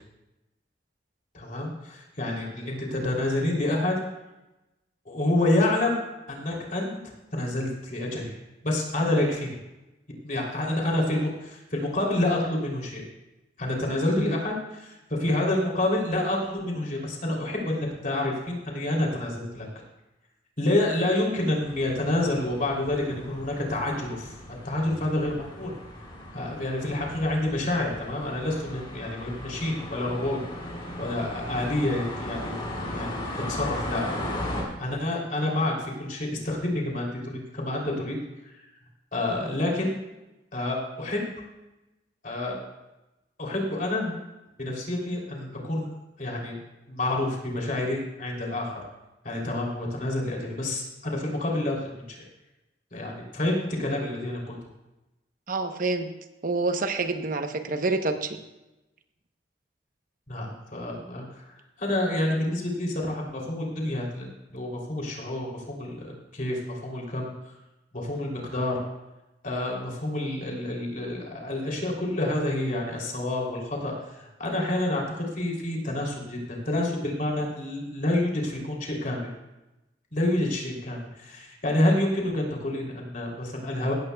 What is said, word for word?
تمام؟ يعني أنتِ تتنازلين لأحد وهو يعلم أنك أنت تنازلت لأجله، بس هذا لا يكفيني. يعني أنا أنا في الم في المقابل لا أطلب منه شيء. أنا تنازلت لأحد، ففي هذا المقابل لا أطلب منه شيء، بس أنا أحب أنك تعرفين أني أنا تنازلت لك. لا لا يمكن أن يتنازل وبعد ذلك أن يكون هناك تعجرف، التعجرف هذا غير مقبول. آآ يعني في الحقيقة عندي مشاعر، تمام، أنا لست ن يعني نشيد ولا روبوت ولا آلية يعني يعني تتصرف، لا. أنا أنا معك في كل شيء، استخدمني كما أنت تريد كما أنت تريد، آآ لكن آآ أحب آآ أحب أنا بنفسيتي أن أكون يعني معروف بمشاعري عند الآخر، يعني تمام هو تنازل لأجلي، بس أنا في المقابل لا أطلب منه شيء. يعني فهمتِ كلامي الذي أنا قلته. آه فهمت، وصحّي جدًا على فكرة very touchy. نعم، ف أنا يعني بالنسبة لي صراحة مفهوم الدنيا ال اللي هو مفهوم الشعور، مفهوم ال الكيف، مفهوم الكم، مفهوم المقدار، آآ مفهوم ال ال ال ال الأشياء كل هذه يعني الصواب والخطأ، أنا أحيانًا أعتقد في في تناسب جدًا، تناسب بالمعنى ل لا يوجد في الكون شيء كامل، لا يوجد شيء كامل. يعني هل يمكنك أن تقولين أن مثلًا الهوا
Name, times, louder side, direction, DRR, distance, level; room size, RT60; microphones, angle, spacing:
voice 1, 1.3-4.0 5.0-6.0 6.3-7.0 7.3-8.3 8.6-9.6 10.2-13.0 13.6-19.7 20.6-25.7 26.3-30.4 31.0-33.2 33.5-34.1 34.8-38.2 38.5-38.6 39.1-39.9 40.5-41.3 42.2-42.6 43.4-44.2 44.6-45.9 46.2-46.6 46.9-48.8 49.2-52.2 52.9-54.6 60.3-61.4 61.8-67.3 67.9-68.8 69.4-79.3 80.1-83.9, left 1 dB, 50° left, -2 dB, 3.2 m, -28 dB
sound 1, 21.6-34.6, left 1 dB, 30° left, 3.4 m, -37 dB
voice 2, 55.5-56.1 56.4-58.4, right 3 dB, 50° right, 7 dB, 1.0 m, -27 dB
17.0 x 13.5 x 2.3 m, 1.0 s
head